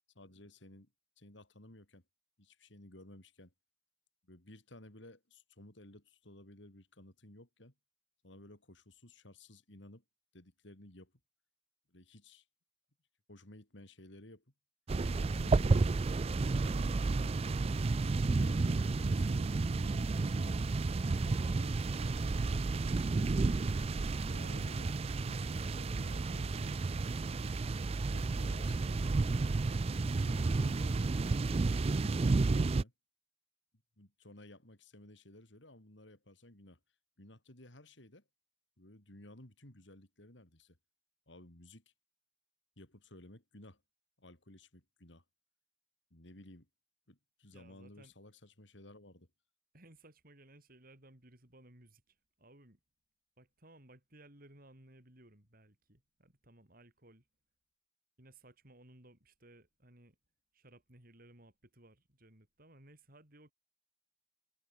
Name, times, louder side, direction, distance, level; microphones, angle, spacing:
voice 1, 0.1-2.0 2.4-3.5 4.2-7.7 8.2-10.0 10.3-11.1 11.9-12.5 13.3-14.4 15.1-15.8 16.4-17.7 18.3-20.7 21.0-23.0 23.4-23.7 24.3-25.0 25.3-26.9 28.1-29.4 30.1-32.9 34.0-36.8 37.2-38.2 38.8-40.8 41.3-41.8 42.8-43.8 44.2-45.2 46.1-46.7 47.1-49.3, left 1 dB, 70° left, 4.5 m, -55 dB
sound 1, 14.9-32.8, right 3 dB, 30° right, 0.4 m, -31 dB
voice 2, 47.5-48.1 49.7-52.8 53.4-57.3 58.2-60.2 60.5-63.5, right 1 dB, 50° right, 5.2 m, -60 dB
head